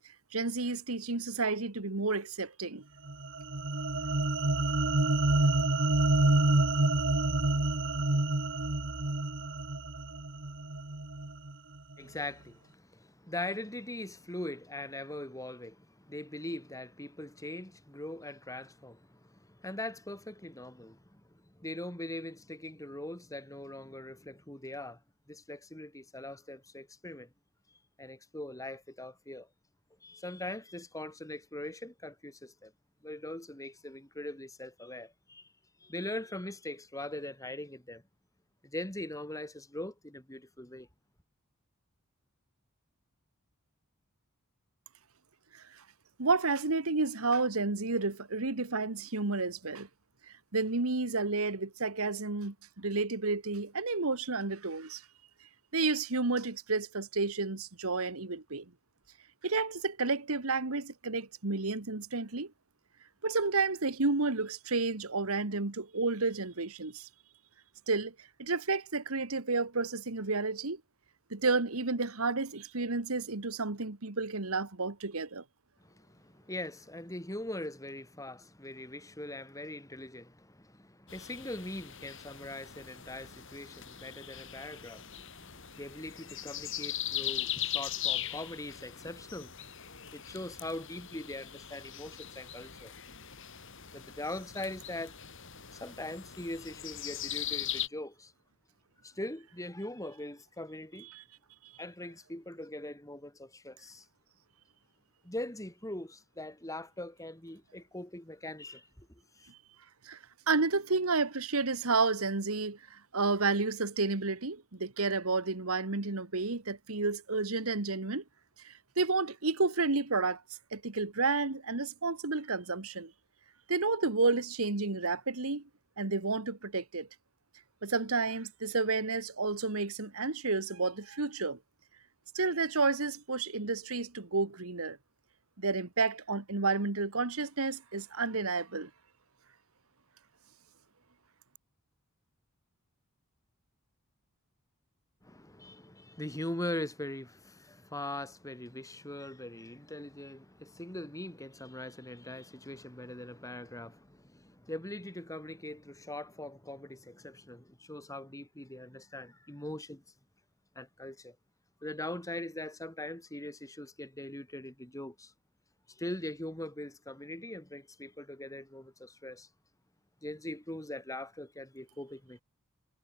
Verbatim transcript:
Gen Z is teaching society to be more accepting. Exactly. The identity is fluid and ever evolving. They believe that people change, grow, and transform. And that's perfectly normal. They don't believe in sticking to roles that no longer reflect who they are. This flexibility allows them to experiment and explore life without fear. Sometimes this constant exploration confuses them, but it also makes them incredibly self aware. They learn from mistakes rather than hiding in them. Gen Z normalizes growth in a beautiful way. What fascinating is how Gen Z ref- redefines humor as well. The memes are layered with sarcasm, relatability, and emotional undertones. They use humor to express frustrations, joy, and even pain. It acts as a collective language that connects millions instantly. But sometimes the humor looks strange or random to older generations. Still, it reflects their creative way of processing reality. They turn even the hardest experiences into something people can laugh about together. Yes, and the humor is very fast, very visual, and very intelligent. A single meme can summarize an entire situation better than a paragraph. The ability to communicate through short form comedy is exceptional. It shows how deeply they understand emotions and culture. But the downside is that sometimes serious issues get diluted into jokes. Still, their humor builds community and brings people together in moments of stress. Gen Z proves that laughter can be a coping mechanism. Another thing I appreciate is how Gen Z uh, values sustainability. They care about the environment in a way that feels urgent and genuine. They want eco friendly products, ethical brands, and responsible consumption. They know the world is changing rapidly and they want to protect it. But sometimes this awareness also makes them anxious about the future. Still, their choices push industries to go greener. Their impact on environmental consciousness is undeniable. The humor is very fast, very visual, very intelligent. A single meme can summarize an entire situation better than a paragraph. The ability to communicate through short form comedy is exceptional. It shows how deeply they understand emotions and culture. But the downside is that sometimes serious issues get diluted into jokes. Still, their humor builds community and brings people together in moments of stress. Gen Z proves that laughter can be a coping mechanism.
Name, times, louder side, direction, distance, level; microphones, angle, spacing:
voice 1, 0.3-2.8 45.5-45.6 46.2-49.9 50.3-55.0 55.7-58.7 59.4-62.5 63.2-67.1 67.9-68.1 68.4-70.8 71.3-75.4 101.1-101.2 110.1-110.2 110.5-118.2 118.6-120.4 120.7-123.1 123.7-125.6 126.0-127.1 127.8-131.6 132.3-135.0 135.6-138.9, right 3 dB, 85° right, 1.7 m, -31 dB
sound 1, 3.1-11.5, right 2 dB, 60° right, 2.2 m, -28 dB
voice 2, 12.0-25.0 25.3-27.3 28.0-29.5 30.0-32.7 33.0-35.5 35.8-38.0 38.6-40.9 75.8-89.6 90.1-92.9 93.9-95.1 95.7-98.3 99.0-101.1 101.8-104.1 105.2-109.5 145.2-160.0 160.7-161.4 161.8-165.3 165.9-169.5 170.2-172.4, left 1 dB, 15° left, 4.5 m, -42 dB
sound 2, 81.1-97.9, left 11 dB, 60° left, 7.8 m, -40 dB
head